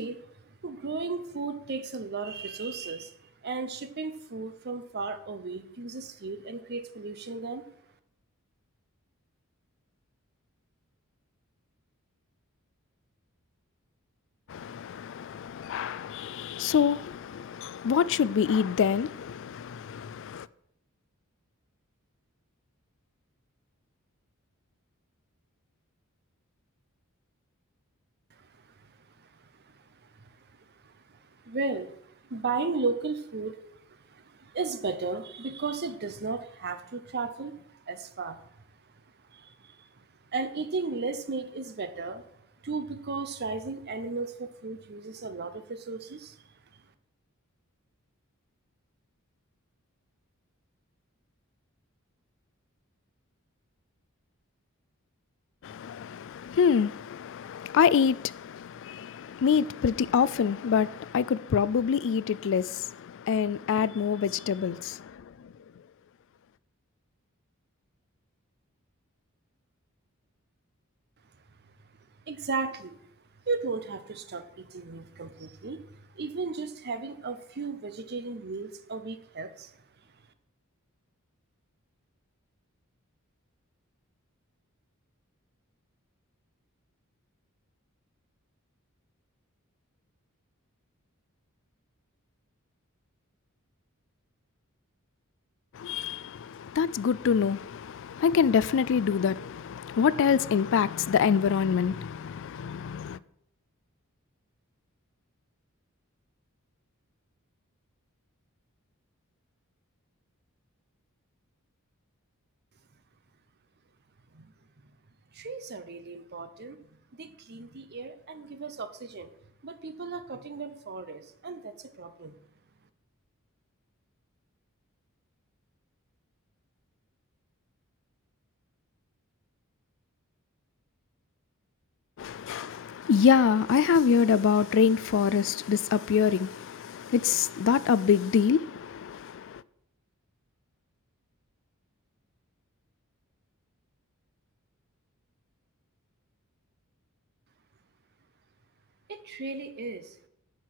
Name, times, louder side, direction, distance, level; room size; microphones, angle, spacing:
voice 1, 0.0-7.6 28.3-42.3 42.6-46.8 72.3-73.1 73.5-79.8 114.3-114.5 115.3-116.8 117.1-119.3 119.6-122.4 149.1-150.2, right 4 dB, 50° right, 0.8 m, -36 dB
voice 2, 14.5-20.5 55.6-65.5 95.7-103.2 132.2-139.6, left 7 dB, 60° left, 0.3 m, -26 dB
10.0 x 4.6 x 7.6 m
head